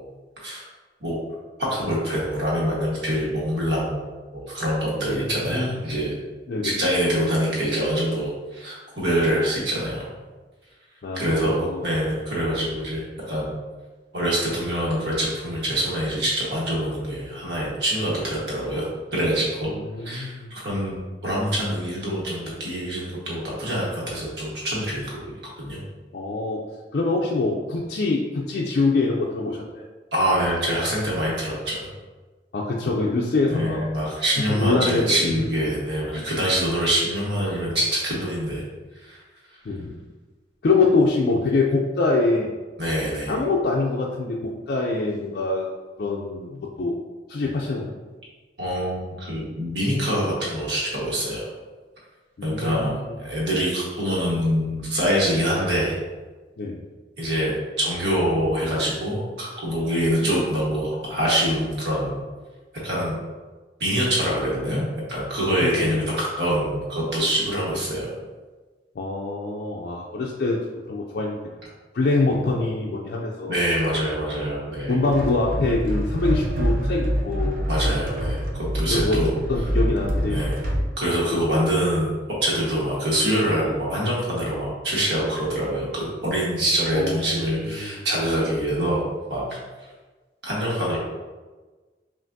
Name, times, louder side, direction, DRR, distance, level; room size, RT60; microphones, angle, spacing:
voice 1, 1.7-4.0 4.3-6.1 6.6-10.1 11.1-13.5 14.1-19.7 20.0-25.1 25.6-25.8 30.1-31.9 33.5-38.6 39.0-39.2 42.8-43.4 48.6-51.5 52.4-56.0 57.2-62.2 62.8-63.2 63.8-68.1 73.5-74.9 77.7-79.4 80.3-80.6 81.0-82.1 82.4-89.0 89.3-89.5 90.4-91.0, equal, 70° right, -5 dB, 1.3 m, -25 dB
voice 2, 5.0-5.5 6.5-6.8 11.0-11.9 19.7-20.5 26.1-29.8 32.5-33.9 34.5-35.3 36.2-36.3 39.7-40.0 40.6-42.5 43.3-45.7 46.0-46.9 47.3-47.9 52.4-53.1 56.6-56.8 65.6-66.0 69.0-70.6 70.9-71.4 71.9-73.5 74.9-77.7 78.9-80.4 86.9-88.0, left 3 dB, 60° left, -3 dB, 0.4 m, -24 dB
sound 1, 75.1-80.9, equal, 50° right, 0.6 m, -25 dB
5.7 x 2.5 x 2.6 m, 1.3 s
head